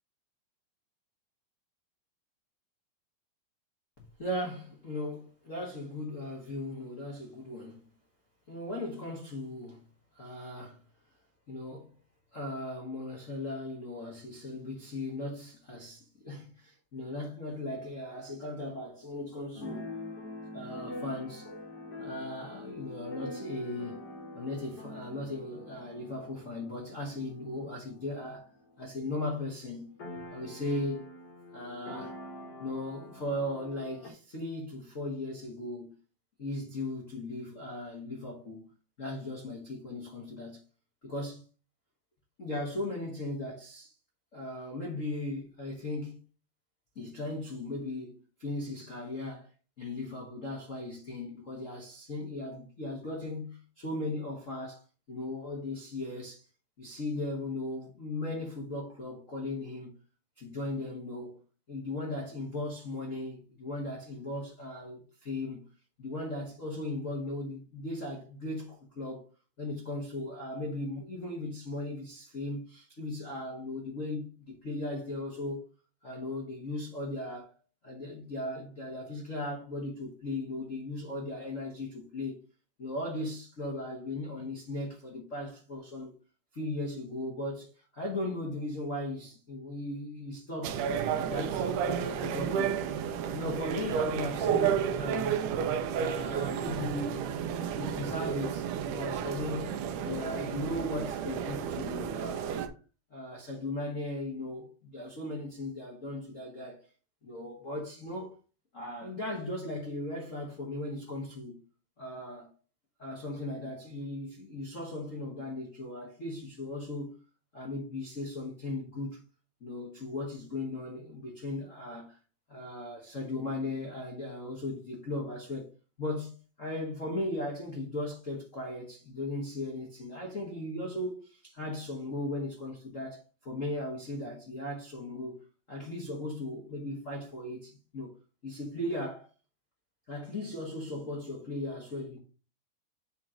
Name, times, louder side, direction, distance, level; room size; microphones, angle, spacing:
voice 1, 4.2-7.8 8.5-9.8 10.1-10.8 11.5-11.9 12.3-19.9 20.5-21.5 22.0-24.1 24.3-28.5 28.8-29.9 30.3-31.1 31.5-32.1 32.6-35.9 36.4-38.7 39.0-40.6 41.0-41.4 42.4-43.9 44.3-46.2 46.9-49.5 49.8-54.8 55.1-56.4 56.8-60.0 60.4-61.4 61.7-65.6 66.0-69.2 69.6-75.7 76.0-77.6 77.8-82.4 82.8-86.1 86.5-90.8 91.1-92.8 93.3-95.5 95.9-99.7 100.0-102.8 103.1-106.9 107.2-108.3 108.7-111.6 112.0-112.5 113.0-117.2 117.5-119.2 119.6-122.2 122.5-125.7 126.0-135.4 135.7-138.1 138.4-139.3 140.1-142.2, left 1 dB, 90° left, 0.6 m, -37 dB
Keyboard (musical), 19.5-29.1 29.4-29.5 29.7-34.1, left 1 dB, 50° left, 1.3 m, -45 dB
sound 1, 90.6-102.7, right 8 dB, 80° right, 2.1 m, -32 dB
9.0 x 3.0 x 3.8 m
omnidirectional pair, 3.7 m